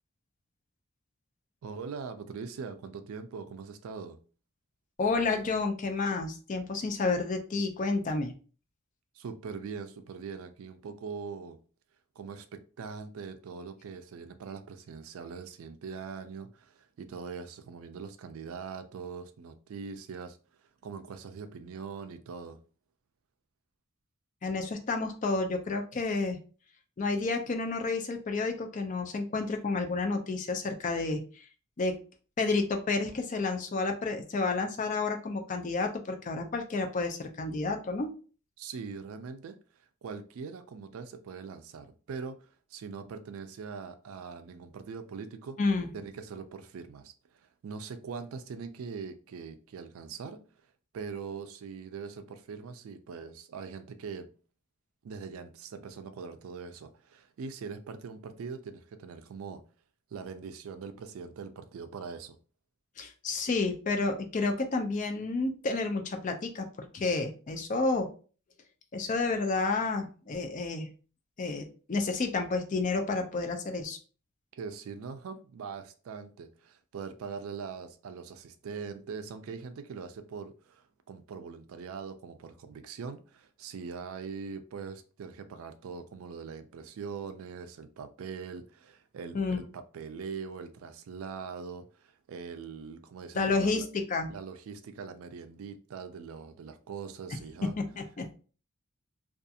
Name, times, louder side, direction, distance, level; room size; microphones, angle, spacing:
voice 1, 1.6-4.2 9.1-11.6 12.2-20.4 20.8-22.6 38.6-39.6 40.0-45.6 45.9-47.1 47.4-50.4 50.9-54.3 55.0-59.6 60.1-62.4 74.5-93.9 94.3-97.7, right 5 dB, 75° right, 0.3 m, -42 dB
voice 2, 5.0-8.3 24.4-26.4 27.0-31.5 31.8-32.0 32.4-38.1 45.6-45.9 63.0-68.1 68.9-70.9 71.4-74.0 89.3-89.6 93.3-94.3 97.3-98.3, left 3 dB, 35° left, 0.4 m, -30 dB
2.4 x 2.4 x 2.7 m
head